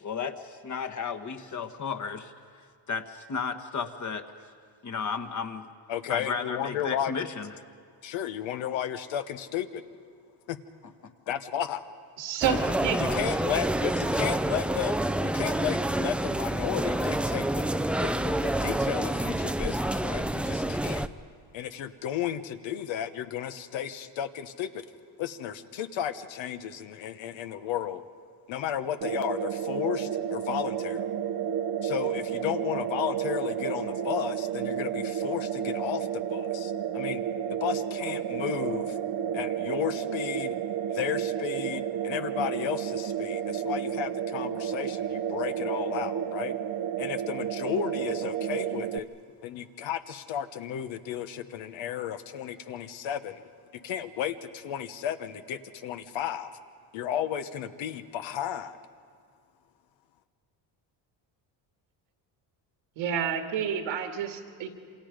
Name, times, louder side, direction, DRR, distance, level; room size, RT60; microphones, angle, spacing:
voice 1, 0.0-2.3 2.9-4.2 4.8-5.6 6.1-7.5 13.0-13.2, left 5 dB, 40° left, 7 dB, 1.6 m, -33 dB
voice 2, 5.9-7.1 8.0-9.8 10.5-10.6 11.3-11.8 13.0-14.9 15.3-17.6 18.0-21.1 21.5-24.8 25.2-28.0 28.5-31.1 31.8-37.2 37.5-39.0 39.3-40.5 40.9-46.5 47.0-49.1 49.4-53.5 53.8-56.5 56.9-58.8, left 9 dB, 75° left, 9 dB, 1.3 m, -33 dB
voice 3, 12.2-13.0 63.0-64.7, right 7 dB, 80° right, 5 dB, 2.3 m, -29 dB
sound 1, 12.4-21.1, right 1 dB, 5° right, 0.5 m, -28 dB
sound 2, 29.0-49.0, right 9 dB, 50° right, 0.8 m, -31 dB
27.5 x 26.0 x 5.2 m, 2.2 s
cardioid pair, 95°, 47 cm